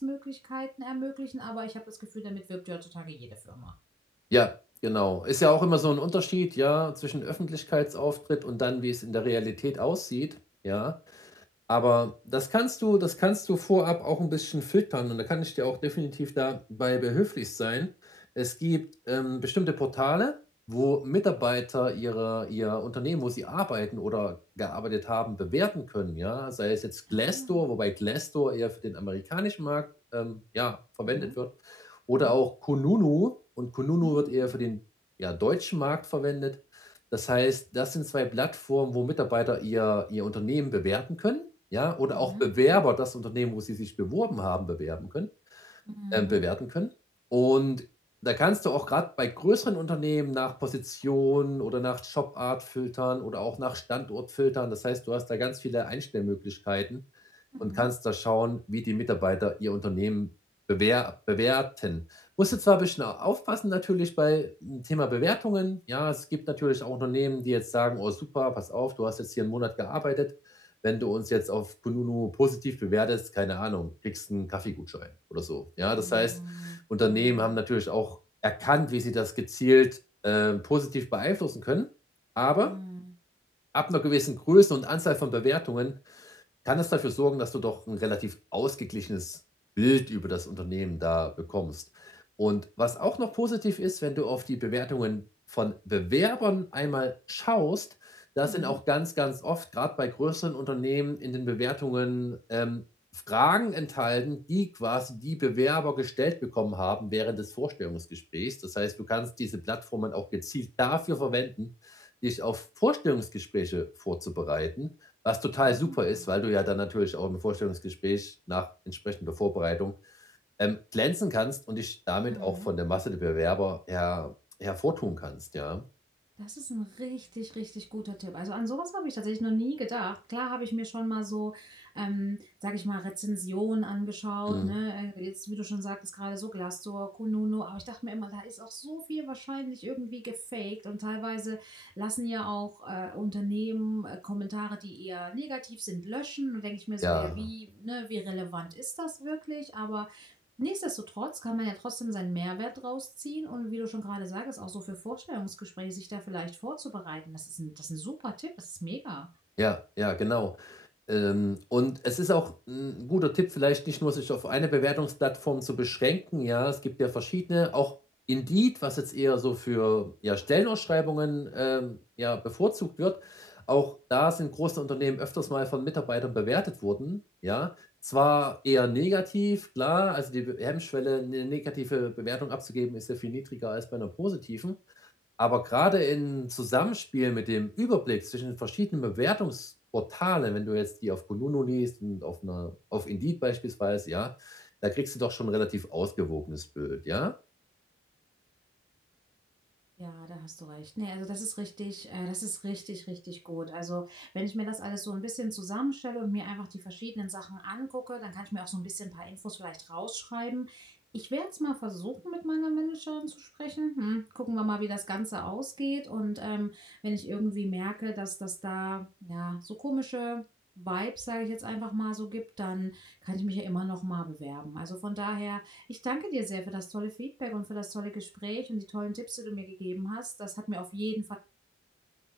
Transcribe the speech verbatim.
Möglichkeiten ermöglichen, aber ich habe das Gefühl, damit wirbt ja heutzutage jede Firma. Ja, genau. Ist ja auch immer so ein Unterschied, ja, zwischen Öffentlichkeitsauftritt und dann, wie es in der Realität aussieht, ja. Aber das kannst du das kannst du vorab auch ein bisschen filtern und da kann ich dir auch definitiv dabei behilflich sein. Es gibt, ähm, bestimmte Portale, wo Mitarbeiter ihre ihr Unternehmen, wo sie arbeiten oder gearbeitet haben, bewerten können, ja? Sei es jetzt Glassdoor, Ah, wobei Glassdoor eher für den amerikanischen Markt, ähm, ja, verwendet mhm, wird, oder auch Kununu und Kununu wird mhm, eher für den, ja, deutschen Markt verwendet. Das heißt, das sind zwei Plattformen, wo Mitarbeiter ihr ihr Unternehmen bewerten können, ja, oder auch mhm, Bewerber das Unternehmen, wo sie sich beworben haben, bewerben können ähm, mhm, bewerten können. Und da kannst du auch gerade bei größeren Unternehmen nach Position oder nach Jobart filtern oder auch nach Standort filtern. Das heißt, du hast da ganz viele Einstellmöglichkeiten und mhm. kannst da schauen, wie die Mitarbeiter ihr Unternehmen bewer bewerten. Musst du zwar ein bisschen aufpassen natürlich bei dem Thema Bewertungen. Ja, es gibt natürlich auch Unternehmen, die jetzt sagen: „Oh super, pass auf, du hast jetzt hier einen Monat gearbeitet. Wenn du uns jetzt auf Kununu positiv bewertest, keine Ahnung, kriegst 'n Kaffeegutschein“ oder so. Ja, das heißt, Mhm. Unternehmen haben natürlich auch erkannt, wie sie das gezielt, äh, positiv beeinflussen können. Aber Mhm. ab einer gewissen Größe und Anzahl von Bewertungen kann es dafür sorgen, dass du doch ein relativ ausgeglichenes Bild über das Unternehmen da bekommst. Und was auch noch positiv ist, wenn du auf die Bewertungen von Bewerbern einmal schaust, da sind Mhm. auch ganz, ganz oft, gerade bei größeren Unternehmen, in den Bewertungen, ähm, Fragen enthalten, die quasi die Bewerber gestellt bekommen haben während des Vorstellungsgesprächs. Das heißt, du kannst diese Plattformen auch gezielt dafür verwenden, dich auf Vorstellungsgespräche vorzubereiten, was total super ist, weil du ja dann natürlich auch im Vorstellungsgespräch nach entsprechender Vorbereitung, ähm, glänzen kannst und dich damit auch Mhm. von der Masse der Bewerber her hervortun kannst, ja. Das ist ein richtig, richtig guter Tipp. Also, an sowas habe ich tatsächlich noch nie gedacht. Klar habe ich mir schon mal so, ähm, sage ich mal, Rezensionen angeschaut, Mhm. ne? Äh, jetzt, wie du schon sagtest, gerade so Glassdoor, Kununu, aber ich dachte mir immer, da ist auch so viel wahrscheinlich irgendwie gefaked und teilweise lassen ja auch, äh, Unternehmen, äh, Kommentare, die eher negativ sind, löschen. Und denke ich mir so: „Ja, Ja, wie ne, wie relevant ist das wirklich?“ Aber nichtsdestotrotz kann man ja trotzdem seinen Mehrwert draus ziehen und wie du schon gerade sagtest, auch so für Vorstellungsgespräche sich da vielleicht vorzubereiten. Das ist ein das ist 'n super Tipp, das ist mega. ja, ja, genau. Ähm, und es ist auch ein guter Tipp, vielleicht nicht nur sich auf eine Bewertungsplattform zu beschränken, ja. Es gibt ja verschiedene, auch Indeed, was jetzt eher so für, ja, Stellenausschreibungen, ähm, ja, bevorzugt wird. Auch da sind große Unternehmen öfters mal von Mitarbeitern bewertet worden, ja. Zwar eher negativ, klar, also die Be Hemmschwelle, eine negative Bewertung abzugeben, ist ja viel niedriger als bei einer positiven. Aber gerade im Zusammenspiel mit dem Überblick zwischen den verschiedenen Bewertungsportalen, wenn du jetzt die auf Kununu liest und auf 'ner auf Indeed beispielsweise, ja, da kriegst du doch schon 'n relativ ausgewogenes Bild, ja? Ja, da hast du recht. Ne, also das ist richtig äh, das ist richtig, richtig gut. Also, wenn ich mir das alles so ein bisschen zusammenstelle und mir einfach die verschiedenen Sachen angucke, dann kann ich mir auch so ein bisschen ein paar Infos vielleicht rausschreiben. Ich werde es mal versuchen, mit meiner Managerin zu sprechen. Hm, gucken wir mal, wie das Ganze ausgeht und, ähm, wenn ich irgendwie merke, dass das da, ja, so komische Vibes, sage ich jetzt einfach mal so gibt, dann kann ich mich ja immer noch mal bewerben. Also, von daher, ich danke dir sehr für das tolle Feedback und für das tolle Gespräch und die tollen Tipps, die du mir gegeben hast. Das hat mir auf jeden Fall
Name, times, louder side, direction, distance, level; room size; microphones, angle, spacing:
voice 1, 0.0-3.7 27.1-27.6 31.0-31.3 32.1-32.4 34.0-34.6 42.1-42.8 45.9-46.4 57.5-57.9 75.8-76.8 77.1-77.5 82.6-83.1 98.4-98.8 115.6-116.3 122.3-122.7 126.4-159.3 200.0-220.4 220.8-231.4, right 1 dB, 25° right, 1.8 m, -36 dB
voice 2, 4.8-10.3 10.6-11.3 11.7-20.4 20.7-29.8 30.1-34.8 35.2-45.8 46.1-46.9 47.3-47.8 48.2-57.0 57.6-60.3 60.7-70.3 70.8-78.2 78.4-80.0 80.2-81.9 82.4-82.8 83.7-89.4 89.8-95.2 95.5-102.8 103.3-114.9 115.2-119.9 120.6-124.3 124.6-125.8 134.5-134.7 147.0-147.4 159.6-167.9 168.3-177.7 178.0-184.7 185.4-197.3, left 1 dB, 20° left, 1.3 m, -28 dB
8.8 x 7.0 x 5.3 m
head